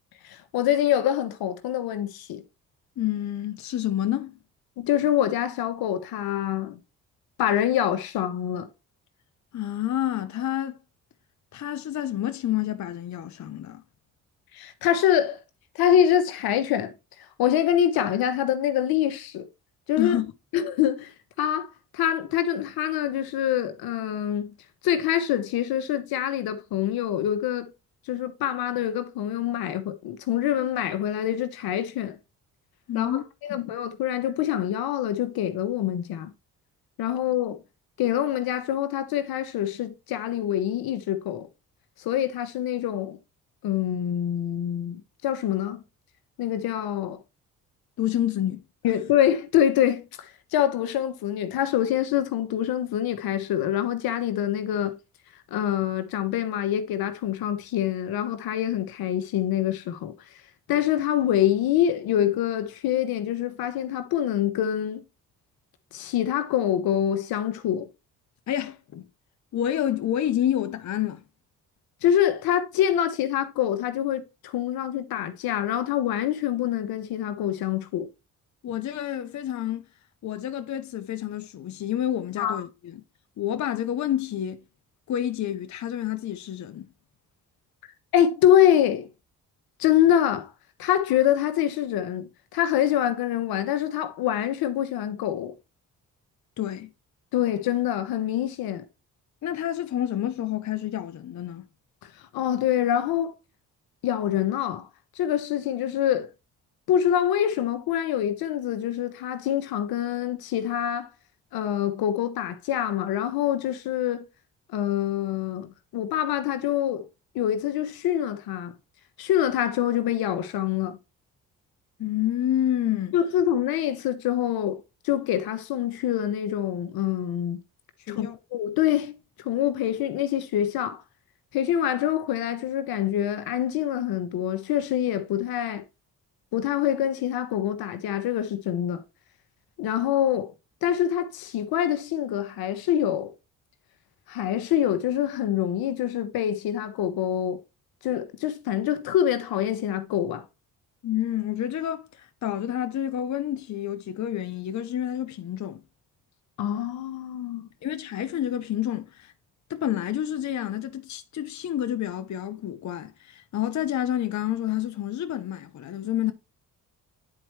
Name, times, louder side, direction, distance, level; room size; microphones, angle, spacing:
voice 1, 0.2-2.4 4.8-6.8 7.4-8.7 14.5-15.4 15.8-19.5 19.9-20.2 20.5-24.5 24.8-27.7 28.1-32.2 32.9-36.3 37.0-37.6 38.0-41.5 42.0-43.2 43.6-45.8 46.4-47.2 48.8-54.9 55.5-60.1 60.7-65.0 65.9-67.9 72.0-78.1 82.4-82.6 88.1-89.1 89.8-90.5 90.8-95.5 97.3-98.8 102.3-103.3 104.0-104.9 105.2-106.3 106.9-111.1 111.5-114.3 114.7-117.0 117.3-118.7 119.2-121.0 123.1-124.8 125.0-127.6 128.1-128.3 128.5-129.1 129.4-131.0 131.5-135.8 136.5-139.0 139.8-140.5 140.8-143.3 144.3-147.6 148.0-150.4 156.6-157.7, left 11 dB, 80° left, 1.1 m, -25 dB
voice 2, 3.0-4.4 9.5-10.8 11.5-13.8 20.0-20.3 32.9-33.2 33.5-33.6 48.0-48.6 68.5-69.1 69.5-71.2 78.6-79.9 80.2-83.0 83.4-84.6 85.1-86.9 96.6-96.9 99.4-101.7 122.0-123.2 128.1-128.4 151.0-155.8 157.8-159.3 159.7-166.3, left 11 dB, 50° left, 0.7 m, -29 dB
9.8 x 4.5 x 3.1 m
supercardioid pair, 70°, 36 cm